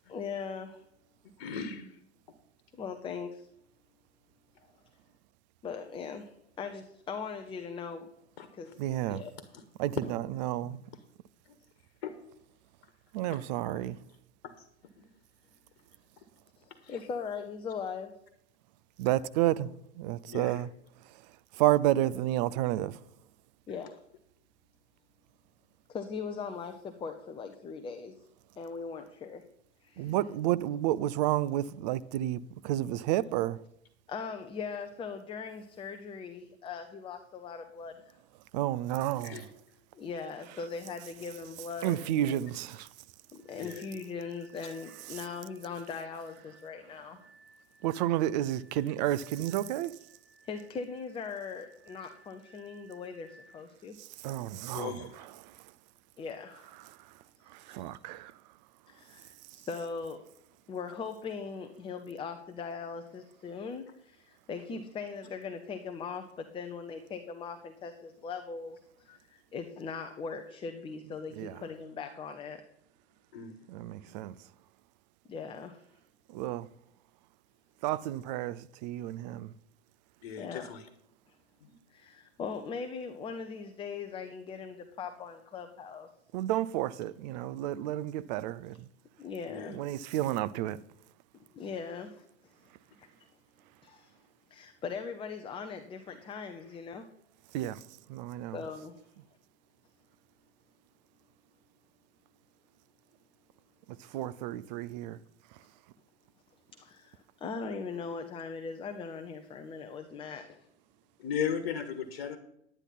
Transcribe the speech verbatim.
Yeah. Well, thanks. But yeah, I just I wanted you to know because Yeah, I did not know. I'm sorry. it's all right. He's alive. That's good. That's uh, far better than the alternative. Yeah. Because he was on life support for like three days, and we weren't sure. What what what was wrong with, like, did he, because of his hip, or? Um. Yeah. So during surgery, uh, he lost a lot of blood. Oh no. Yeah. So they had to give him blood Infusions. infusions, and now he's on dialysis right now. What's wrong with it? Is his kidney, are his kidneys okay? His kidneys are not functioning the way they're supposed to. Oh no. Yeah. Fuck. So we're hoping he'll be off the dialysis soon. They keep saying that they're going to take him off, but then when they take him off and test his levels, it's not where it should be, so they keep Yeah. putting him back on it. That makes sense. Yeah. Well, thoughts and prayers to you and him. Yeah, Yeah. definitely. Well, maybe one of these days I can get him to pop on Clubhouse. Well, don't force it. You know, let let him get better, and Yeah. when he's feeling up to it. Yeah. But everybody's on at different times, you know? Yeah. No, I know. So, It's four thirty-three here. I don't even know what time it is. I've been on here for a minute with Matt. Yeah, we've been having a good chat.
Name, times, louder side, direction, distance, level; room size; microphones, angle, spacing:
voice 1, 0.1-0.8 2.7-3.5 5.6-8.1 8.5-8.7 9.1-9.3 16.6-18.1 23.7-24.0 25.9-28.2 28.6-29.4 29.8-30.1 34.1-38.2 39.9-42.4 43.3-47.2 50.4-54.0 56.2-56.7 57.7-57.9 58.9-60.2 60.7-72.6 75.3-75.8 80.4-80.7 81.9-86.1 89.2-89.8 91.5-92.3 93.0-93.1 93.8-94.1 94.5-97.1 98.5-98.9 106.7-110.6, left 5 dB, 15° left, 0.7 m, -40 dB
voice 2, 1.4-2.0 8.4-8.5 9.5-9.6 10.6-10.8 12.0-12.1 13.2-13.4 15.0-15.1 16.8-17.0 20.3-20.6 39.2-39.4 43.5-43.8 54.7-55.3 69.1-69.2 73.3-73.5 80.2-80.9 81.6-81.7 89.5-89.8 111.2-112.4, left 7 dB, 50° left, 1.5 m, -37 dB
voice 3, 8.8-9.2 9.8-10.8 13.1-14.0 19.0-20.7 21.5-23.0 30.0-33.6 38.5-39.5 41.8-42.9 45.1-45.2 47.8-49.9 54.0-55.1 55.4-55.5 56.8-57.0 57.5-58.3 71.3-71.6 73.7-74.3 76.3-76.7 77.8-79.5 86.3-88.9 89.7-90.8 97.5-97.8 98.1-98.6 104.0-105.2, right 13 dB, 40° right, 0.5 m, -31 dB
sound 1, 43.4-53.6, right 3 dB, 80° right, 4.3 m, -61 dB
11.0 x 9.8 x 4.1 m
figure-of-eight pair, 105°, 35 cm